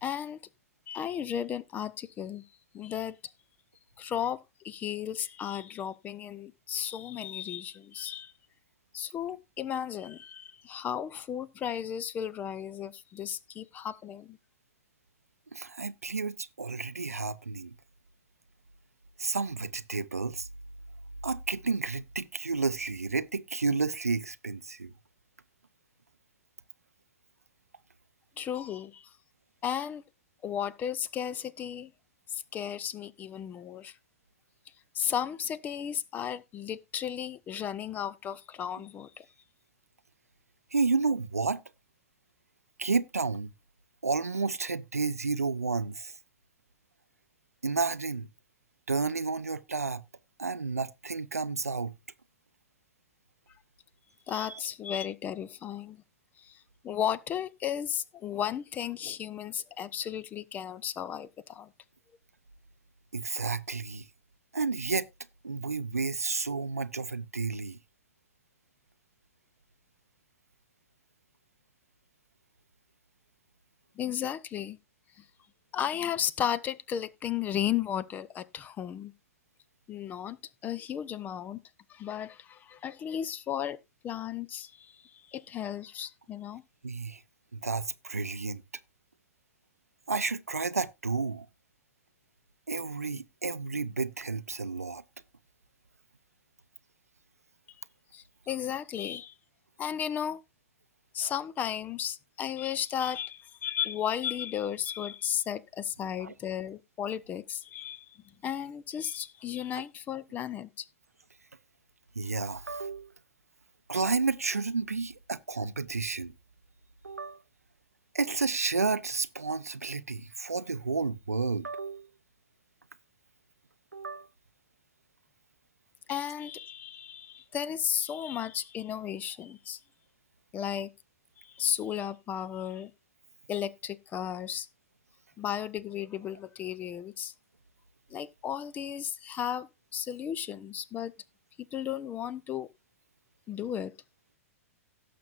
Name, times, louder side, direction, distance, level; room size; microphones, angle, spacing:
voice 1, 0.0-0.4 0.9-2.4 2.7-3.3 4.0-8.3 8.9-14.4 28.4-29.1 29.6-30.0 30.4-31.9 32.3-34.0 34.9-39.3 54.3-56.0 56.4-61.7 74.0-74.8 75.2-75.3 75.7-79.1 79.9-80.4 80.6-81.6 81.9-83.8 84.0-86.6 98.1-99.3 99.8-100.4 101.1-108.2 108.4-110.9 126.1-129.8 130.5-130.9 131.4-132.9 133.5-134.7 135.4-137.3 138.1-141.1 141.7-142.7 143.5-143.9, left 9 dB, 20° left, 0.7 m, -34 dB
voice 2, 15.5-17.7 19.2-20.5 21.2-24.9 40.7-41.6 42.8-43.5 44.0-46.2 47.6-48.3 48.9-50.0 50.4-52.0 54.3-54.6 63.1-64.1 64.5-65.1 65.4-67.8 86.8-87.2 87.5-88.6 90.1-91.5 92.7-95.0 106.2-106.3 112.2-113.1 113.9-116.3 117.0-117.4 118.1-122.1 123.9-124.3, right 4 dB, 80° right, 0.7 m, -31 dB
17.5 x 6.9 x 2.5 m
figure-of-eight pair, 105°, 8 cm